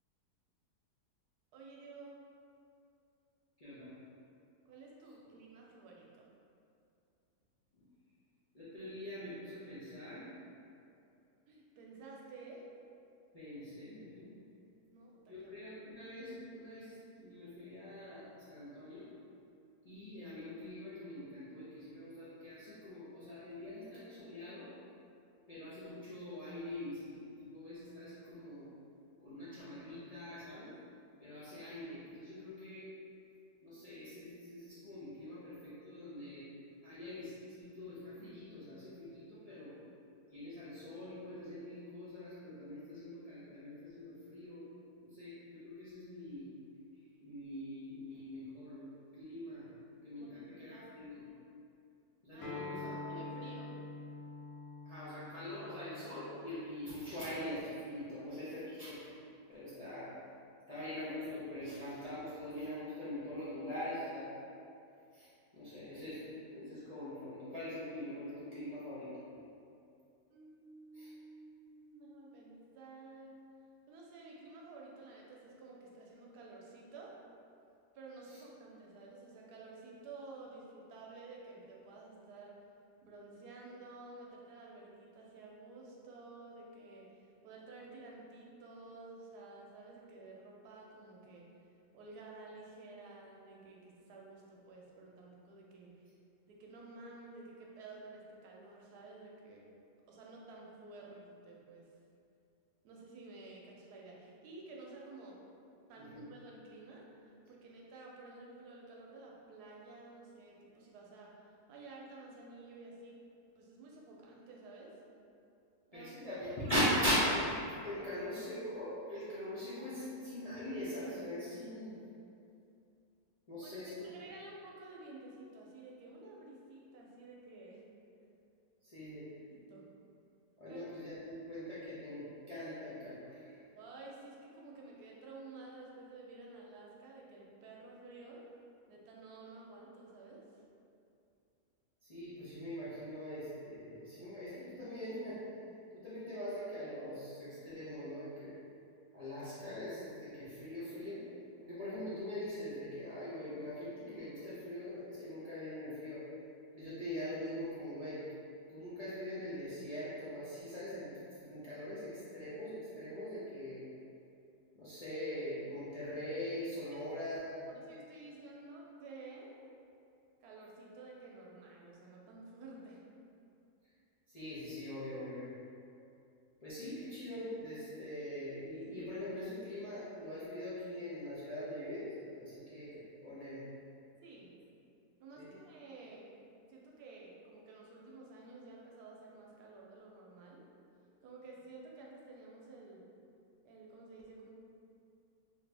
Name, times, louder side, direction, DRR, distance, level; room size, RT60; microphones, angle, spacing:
voice 1, 1.5-2.2 4.7-6.2 11.5-12.7 14.8-15.5 50.1-51.1 52.3-53.8 58.1-58.3 70.3-73.4 73.9-77.2 77.9-82.5 83.0-91.5 91.9-96.1 96.5-99.7 100.1-101.8 102.8-105.4 105.9-111.3 111.7-113.2 113.6-114.9 115.9-116.2 116.7-116.8 117.9-118.1 123.6-123.8 124.0-127.8 129.5-129.9 130.7-130.8 133.7-138.4 138.9-140.6 166.9-167.0 167.7-169.6 170.4-173.0 184.2-184.5 185.2-186.3 186.7-190.6 191.2-193.1 193.6-194.5, right 3 dB, 80° right, -3 dB, 1.1 m, -52 dB
voice 2, 3.6-3.9 8.5-10.3 13.3-14.4 15.3-19.1 19.8-24.7 25.5-28.7 29.2-30.7 31.2-32.8 33.6-36.4 36.8-39.7 40.3-44.7 45.0-46.5 47.2-49.7 50.0-51.3 52.2-53.2 54.9-59.1 59.5-60.1 60.7-64.3 65.1-69.2 70.9-71.1 106.0-106.3 115.9-117.5 117.8-121.9 123.5-124.1 128.8-129.3 130.6-133.6 142.0-145.4 145.9-148.6 149.1-151.2 151.6-156.2 156.7-158.2 158.7-163.9 164.7-167.7 174.3-175.5 176.6-183.6 185.4-185.5, left 1 dB, 55° left, -13 dB, 0.4 m, -42 dB
Acoustic guitar, 52.4-57.6, left 3 dB, 75° left, 1.1 m, -47 dB
3.0 x 2.6 x 3.3 m, 2.6 s
omnidirectional pair, 1.7 m